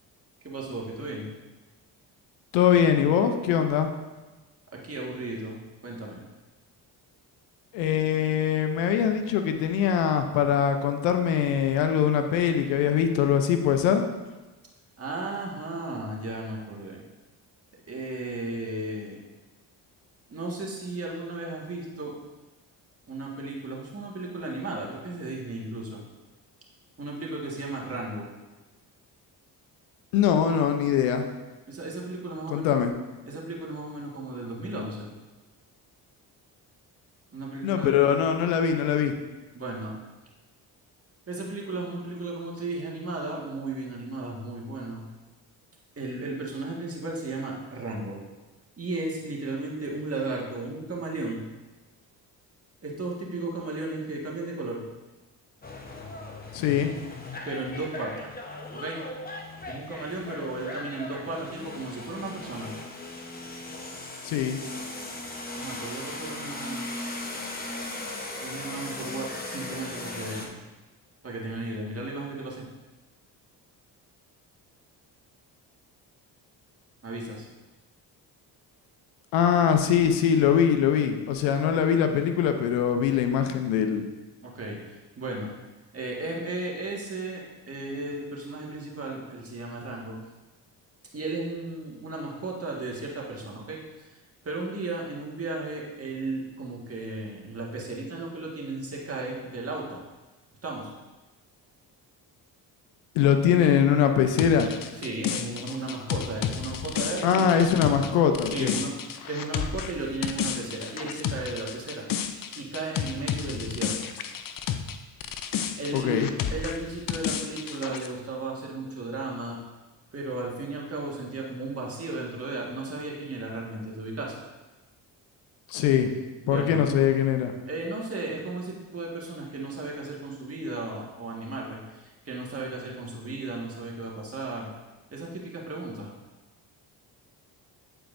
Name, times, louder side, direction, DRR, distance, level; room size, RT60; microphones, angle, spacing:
voice 1, 0.4-1.3 4.7-5.6 5.8-6.2 15.0-17.0 17.9-19.2 20.3-22.1 23.1-26.0 27.0-28.3 31.7-32.8 33.2-35.1 37.3-38.0 39.5-39.9 41.3-45.0 46.0-48.2 48.8-51.4 52.8-54.8 57.4-58.3 58.7-59.0 59.7-62.7 65.5-66.9 68.4-70.6 71.2-72.7 77.0-77.5 84.4-84.8 85.2-85.5 85.9-90.1 91.1-93.8 94.4-100.0 100.6-100.9 104.9-107.6 108.5-114.1 115.8-119.6 120.1-124.4 126.4-126.8 127.7-134.7 135.1-136.1, right 2 dB, 30° right, -2 dB, 1.7 m, -35 dB
voice 2, 2.5-3.9 7.7-14.0 30.1-31.3 32.5-32.9 37.6-39.1 56.5-56.9 64.2-64.6 79.3-84.1 103.1-104.7 107.2-108.8 115.9-116.3 125.7-126.1 126.5-127.5, left 8 dB, 90° left, 7 dB, 0.7 m, -22 dB
sound 1, 55.6-70.5, left 2 dB, 20° left, 0.9 m, -38 dB
sound 2, 104.4-115.0 115.2-118.1, left 8 dB, 50° left, 0.6 m, -32 dB
8.8 x 4.5 x 2.6 m, 1.1 s
supercardioid pair, 65°, 44 cm